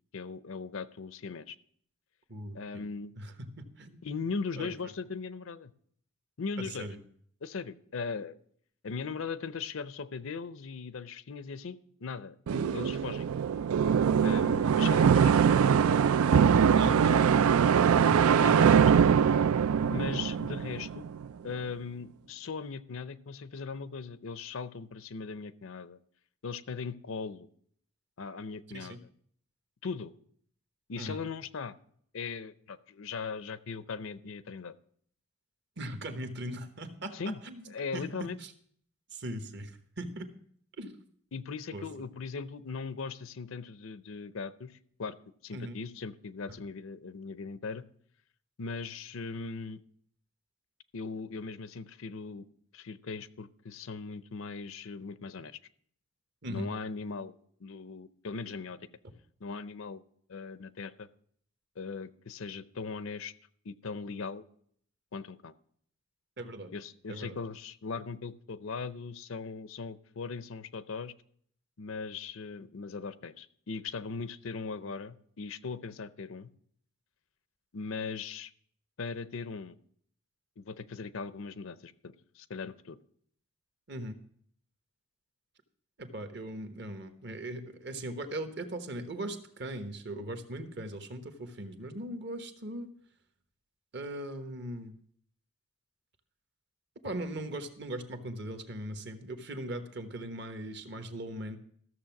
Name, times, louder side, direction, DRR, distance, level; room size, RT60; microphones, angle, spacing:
voice 1, 0.1-1.6 2.5-3.1 4.0-5.7 6.4-6.9 7.4-8.3 8.8-13.3 14.2-15.9 16.7-17.3 18.4-18.9 19.9-21.1 21.4-26.0 26.4-27.5 28.2-29.1 29.8-30.1 30.9-31.7 32.1-34.7 37.1-37.4 37.7-38.4 41.3-45.2 45.4-47.8 48.6-49.8 50.9-52.4 52.7-55.6 56.5-58.8 59.4-60.0 60.3-61.1 61.8-63.3 63.6-64.4 65.1-65.5 66.7-71.1 71.8-76.5 77.7-78.5 79.0-79.7 80.6-83.0, left 4 dB, 70° left, 15 dB, 0.6 m, -39 dB
voice 2, 2.3-2.8 3.2-4.2 4.6-4.7 6.6-7.0 14.6-14.8 16.7-17.3 18.0-18.3 28.7-29.0 31.0-31.2 35.8-37.6 37.9-38.0 38.4-38.5 39.1-40.3 40.8-41.0 41.7-41.8 45.5-45.8 46.5-46.6 56.4-56.7 66.4-66.7 67.1-67.4 83.9-84.2 86.0-92.9 93.9-95.0 97.0-101.6, right 1 dB, 55° right, 7 dB, 1.2 m, -39 dB
sound 1, 12.5-21.3, right 7 dB, 85° right, 0.4 m, -23 dB
14.0 x 7.0 x 5.9 m, 0.63 s
head